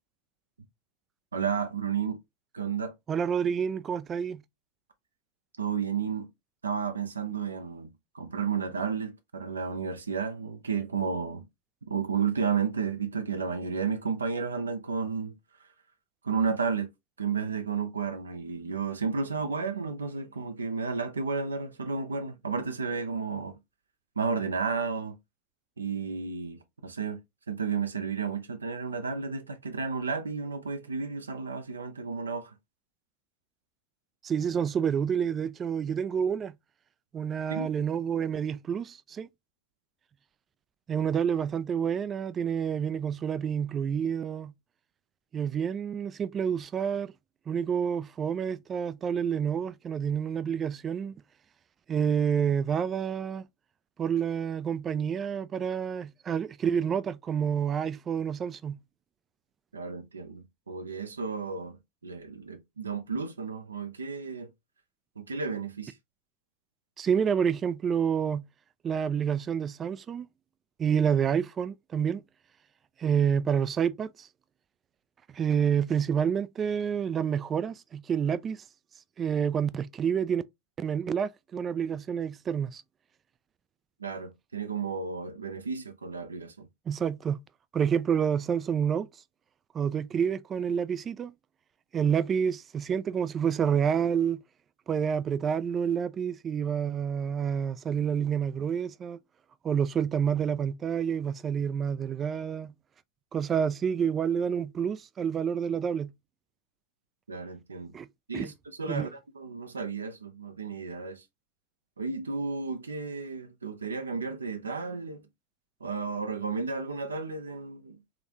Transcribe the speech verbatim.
Hola, Brunín, ¿qué onda? Hola Rodriguín, ¿cómo está ahí? ¿Todo bienín? Estaba pensando en comprarme una tablet para la universidad, que como, como que últimamente he visto que la mayoría de mis compañeros andan con, con una tablet que en vez de con un cuaderno. Y yo siempre he usado cuaderno, entonces como que me da lata igual andar solo con cuaderno. Aparte se ve como más ordenado y no sé, siento que me serviría mucho tener una tablet de estas que traen un lápiz y uno puede escribir y usarla básicamente como una hoja. Sí, sí, son súper útiles. De hecho, yo tengo una, una ¿Sí? Lenovo M diez Plus, sí. Es una tablet bastante buena, tiene, viene con su lápiz incluido y es bien simple de usar. Lo único fome de estas tablets Lenovo es que no tienen una aplicación eh, dada por la compañía para a- escribir notas como iPhone o Samsung. Ahora entiendo. Como que eso le, le da un plus o no, o en qué, en qué le beneficia. Sí, mira, por ejemplo, la aplicación de Samsung y la de iPhone también eh, para los iPads. Eh, principalmente las mejoras es que el lápiz eh, cuando te escribe tiene menos lag que con aplicaciones externas. Claro, tiene como beneficios con la aplicación. Exacto. Por ejemplo, los Samsung Notes, cuando tú escribes con el lapicito, el lápiz se siente como si fuese real, puedes apretarlo el lápiz y va a salir la línea más gruesa, o lo sueltas más de la pantalla y va a salir más delgada. Cosas así que igual le dan un plus al valor de la tablet. Claro, entiendo. Y eso, eso la Y verdad no, no sabía eso, no tenía idea de eso. Oye, ¿y tú qué? ¿Te gustaría cambiarte de tablet? ¿O, o recomiendas alguna tablet en-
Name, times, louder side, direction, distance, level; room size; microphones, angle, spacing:
voice 1, 1.3-2.2 2.5-2.9 5.6-6.3 6.6-11.4 11.9-15.3 16.2-16.9 17.2-23.6 24.2-25.2 25.8-27.2 27.5-32.5 37.5-37.7 59.7-64.5 65.2-65.9 84.0-86.7 107.3-107.9 108.3-108.5 108.8-111.2 112.0-115.3 115.8-118.0, right 5 dB, 75° right, 0.6 m, -32 dB
voice 2, 3.1-4.4 34.2-36.5 37.1-39.3 40.9-44.5 45.3-47.1 47.5-51.1 51.9-53.4 54.0-58.8 67.0-68.5 68.8-70.3 70.8-72.2 73.0-74.3 75.3-78.6 79.2-80.4 80.8-82.8 86.9-87.4 87.7-89.1 89.7-91.3 91.9-94.4 94.9-99.2 99.6-102.7 103.3-106.1 107.9-108.1 108.3-108.5 108.9-109.1, right 7 dB, 25° right, 0.3 m, -28 dB
3.8 x 3.4 x 2.8 m
figure-of-eight pair, 90°, 0 cm